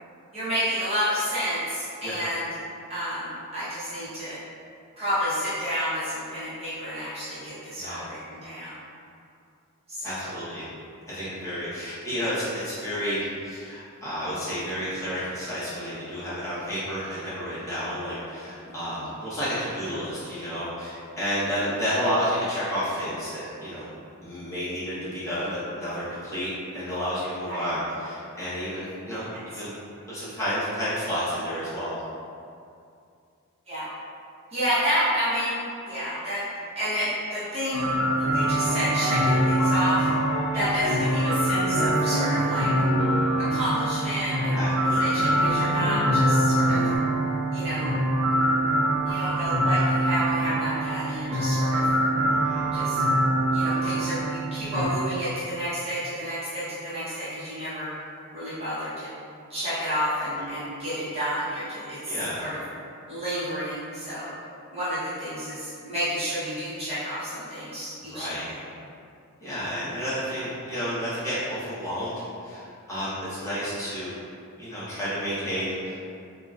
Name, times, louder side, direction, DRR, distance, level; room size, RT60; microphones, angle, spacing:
voice 1, 0.3-2.6 2.9-4.4 5.0-8.8 9.9-10.3 18.6-18.7 27.5-27.6 33.7-33.9 34.5-35.5 35.9-36.4 36.7-40.1 40.5-42.7 43.4-46.9 47.5-47.9 48.3-48.4 49.1-51.9 52.7-53.0 53.5-57.9 58.3-59.1 59.5-62.1 62.4-62.6 63.1-64.3 64.7-68.5, equal, 30° right, -14 dB, 1.0 m, -30 dB
voice 2, 10.0-10.6 11.1-23.9 24.2-29.7 30.1-32.0 40.5-40.6 44.5-45.2 52.3-52.6 60.3-60.5 62.1-62.4 68.1-68.5 69.4-74.1 74.6-76.0, equal, 15° left, -12 dB, 0.9 m, -31 dB
sound 1, 37.7-54.8, right 1 dB, 60° right, 0.9 m, -24 dB
sound 2, 38.7-44.2 45.4-46.3 46.7-47.0, left 2 dB, 85° left, 0.3 m, -31 dB
3.7 x 2.4 x 2.4 m, 2.5 s
head